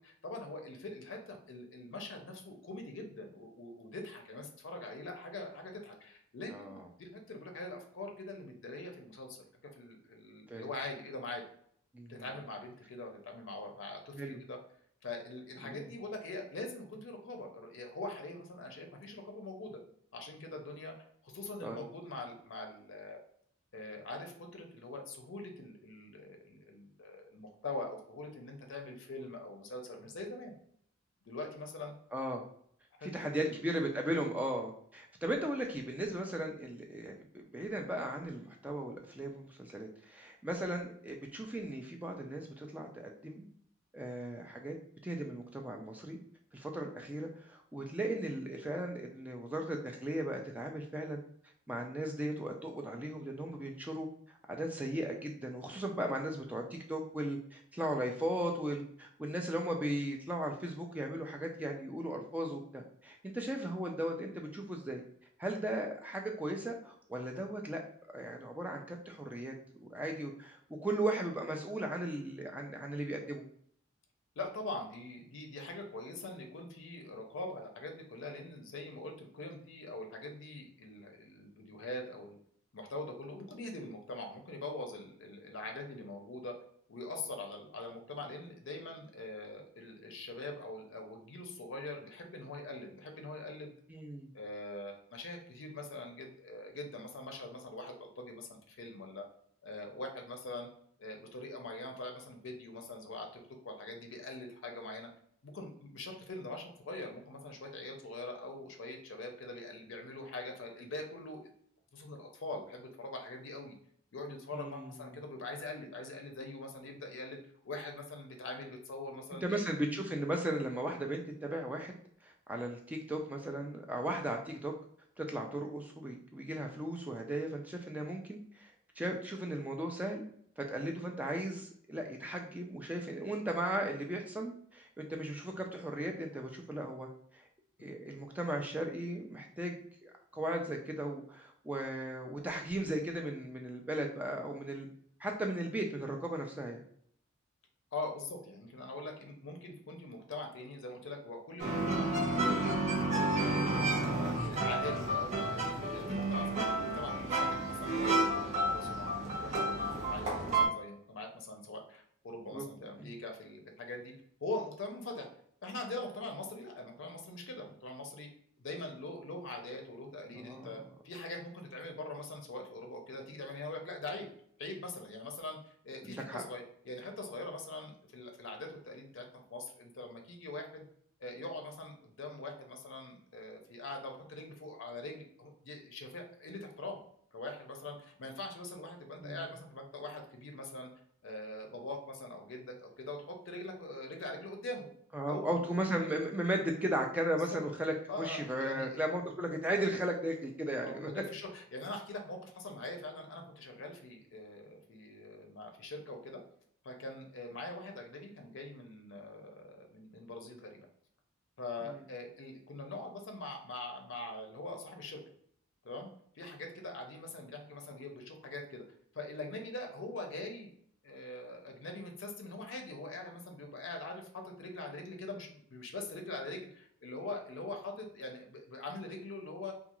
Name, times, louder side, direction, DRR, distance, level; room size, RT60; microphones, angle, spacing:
voice 1, 0.0-9.5 9.8-11.4 12.1-14.2 14.5-14.6 15.0-19.8 20.1-20.9 21.2-23.2 23.7-30.5 31.3-32.0 33.0-33.6 74.4-82.4 82.7-86.5 86.9-93.7 94.3-99.3 99.6-100.7 101.0-103.3 103.6-105.1 105.4-111.5 111.9-113.8 114.1-117.4 117.6-119.7 147.9-152.6 153.1-153.8 154.0-165.3 165.6-168.3 168.6-174.3 174.6-175.6 175.8-180.9 181.2-187.0 187.3-190.9 191.2-194.9 195.3-195.5 198.1-199.1 200.8-206.4 206.8-210.8 211.6-215.2 215.8-216.1 216.4-218.8 219.1-220.7 221.0-229.7, left 2 dB, 70° left, 3 dB, 0.5 m, -43 dB
voice 2, 6.5-6.8 10.5-10.7 11.9-12.3 14.1-14.4 15.6-15.8 21.6-21.8 32.1-32.4 33.0-43.5 43.9-44.8 45.0-46.2 46.5-51.2 51.7-54.1 54.5-56.6 56.9-65.0 65.4-67.8 68.1-73.4 93.9-94.3 114.5-114.9 119.4-121.9 122.2-124.7 125.2-128.7 129.0-130.2 130.6-137.1 137.3-137.4 137.8-144.9 145.2-146.8 162.5-162.6 163.0-163.1 170.3-170.7 176.0-176.4 189.2-189.4 195.1-201.2 211.9-212.0, right 1 dB, 10° right, 2 dB, 0.3 m, -37 dB
sound 1, 151.6-160.7, right 2 dB, 35° right, 0.7 m, -31 dB
2.4 x 2.3 x 2.9 m, 0.63 s
head